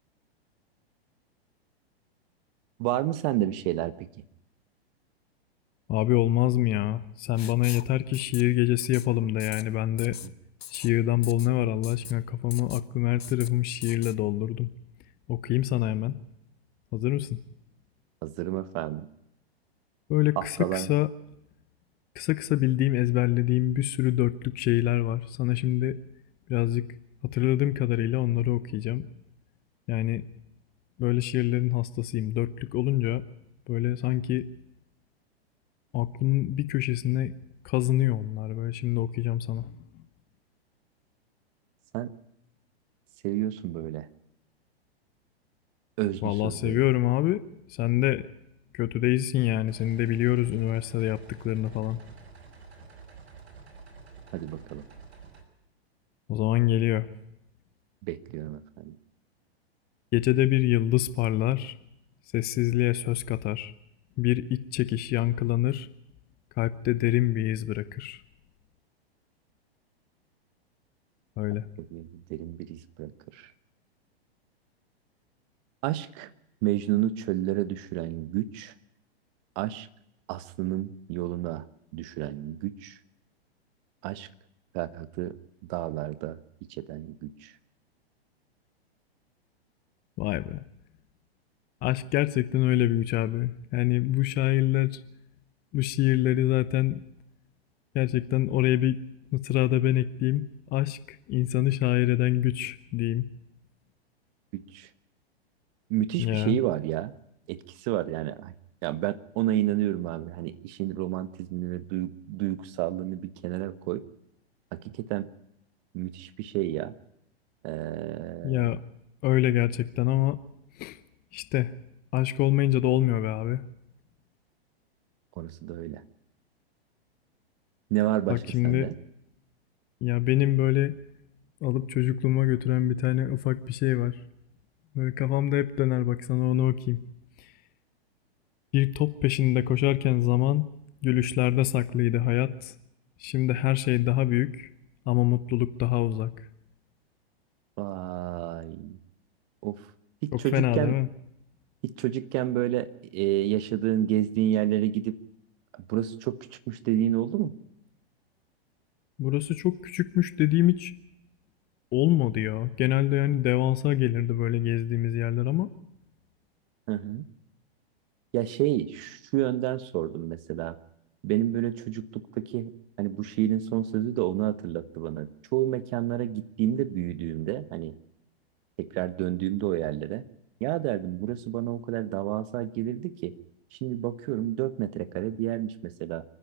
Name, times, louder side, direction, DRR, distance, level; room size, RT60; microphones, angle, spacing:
voice 1, 2.8-4.1 10.2-10.3 18.2-19.1 20.4-20.9 41.9-42.1 43.2-44.1 46.0-46.8 54.3-54.8 58.0-59.0 71.8-73.5 75.8-76.3 76.6-78.7 79.5-79.9 80.3-81.6 81.9-82.9 84.0-84.3 84.7-85.3 85.7-86.4 86.8-87.5 104.5-104.9 105.9-107.1 107.5-108.5 108.8-114.0 114.7-115.3 115.9-116.9 117.6-118.7 125.4-126.0 127.9-128.9 147.8-149.0 149.6-149.8 150.2-151.0 151.8-155.2 155.7-156.4 156.7-157.5 166.9-167.2 168.3-170.8 171.2-172.7 173.0-177.9 178.8-180.2 180.6-183.3 183.8-186.2, right 14 dB, 40° right, 16 dB, 1.3 m, -30 dB
voice 2, 5.9-10.2 10.7-14.7 15.3-16.1 16.9-17.4 20.1-21.1 22.1-26.0 26.5-26.8 27.3-29.1 29.9-30.2 31.0-33.2 33.7-34.5 35.9-37.3 37.6-39.8 46.2-47.4 47.7-48.3 48.7-52.0 56.3-57.1 60.1-61.7 62.3-63.7 64.2-65.9 66.6-68.2 71.4-71.6 90.2-90.6 91.8-95.0 95.7-97.0 97.9-99.0 99.3-100.4 100.7-103.2 106.2-106.6 118.4-118.8 119.2-120.4 120.8-121.0 121.3-121.7 122.1-123.6 128.3-128.9 130.0-130.9 131.6-134.1 134.9-137.0 138.7-140.7 141.0-142.7 143.2-144.7 145.1-146.3 150.3-151.1 159.2-160.9 161.9-165.7, left 15 dB, 30° left, 15 dB, 1.0 m, -25 dB
Writing, 7.4-7.9 8.1-8.4 8.8-9.1 9.4-9.6 10.0-10.3 10.6-10.9 11.2-11.5 11.8-12.1 12.5-12.8 13.2-13.5 13.8-14.1, left 11 dB, 70° left, 1.0 m, -40 dB
sound 1, 49.7-55.4, right 5 dB, 75° right, 6.1 m, -48 dB
29.5 x 10.0 x 9.6 m, 0.78 s
hypercardioid pair, 115°, 32 cm